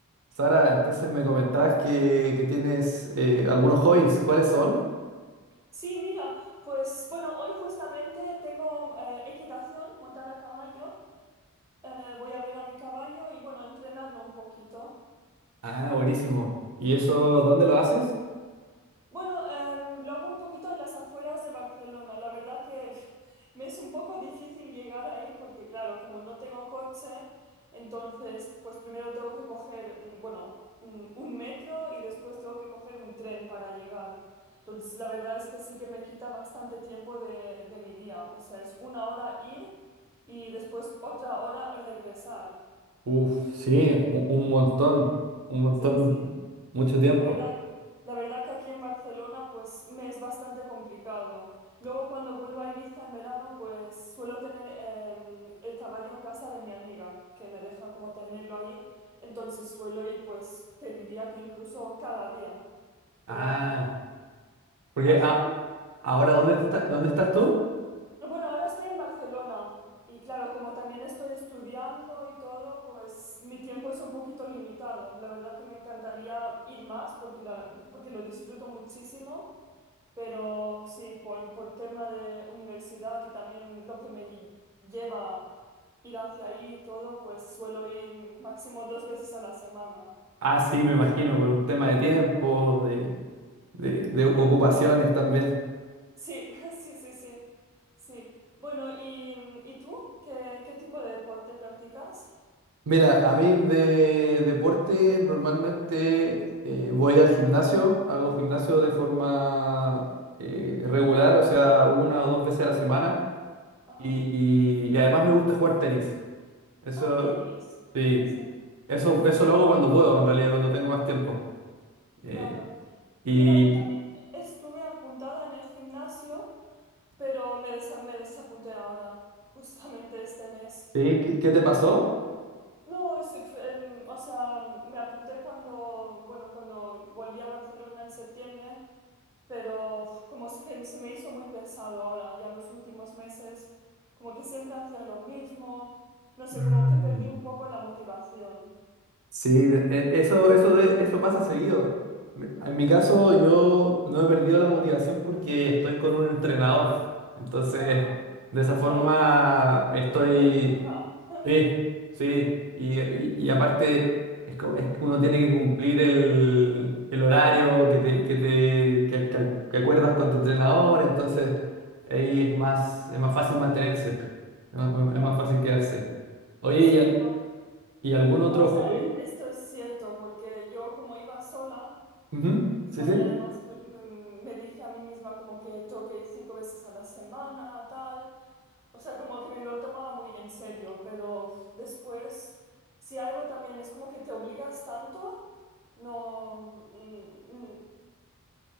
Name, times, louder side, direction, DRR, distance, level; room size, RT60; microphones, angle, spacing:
voice 1, 0.4-4.8 15.6-16.5 16.8-18.1 43.1-45.1 45.5-46.1 46.7-47.2 63.3-63.8 65.0-65.3 66.0-67.6 90.4-93.1 93.8-95.5 102.9-106.4 106.6-110.0 110.4-113.2 114.0-116.1 116.9-117.3 117.9-118.3 118.9-121.4 122.2-122.5 123.2-123.7 130.9-132.1 146.6-147.2 149.4-151.9 152.4-156.9 157.4-158.0 158.5-160.7 161.4-161.7 162.2-162.5 162.8-164.1 164.6-171.5 172.1-174.2 174.7-176.0 176.6-177.1 178.0-179.1 182.3-183.2, right 1 dB, 80° right, 1 dB, 0.5 m, -22 dB
voice 2, 5.7-11.0 11.8-15.0 19.1-27.3 27.7-30.5 30.8-34.2 34.7-39.7 40.3-42.6 44.8-45.1 45.8-46.2 47.2-47.5 48.0-51.5 51.8-58.9 59.2-62.7 63.3-63.8 65.0-65.4 68.2-69.8 70.1-79.5 80.2-84.5 84.8-85.5 86.0-90.1 94.3-94.6 96.2-97.5 98.1-98.3 98.6-102.3 113.8-114.2 116.9-117.6 117.9-118.5 122.3-122.7 123.3-126.5 127.2-129.2 129.5-130.9 132.9-138.8 139.5-143.7 144.2-145.9 146.4-148.7 157.8-158.2 158.8-159.2 160.1-161.6 175.1-175.5 176.9-177.3 178.5-182.0 183.0-188.3 188.9-192.5 193.0-195.4 196.0-197.8, equal, 15° right, -4 dB, 0.4 m, -39 dB
3.3 x 2.3 x 2.7 m, 1.4 s
head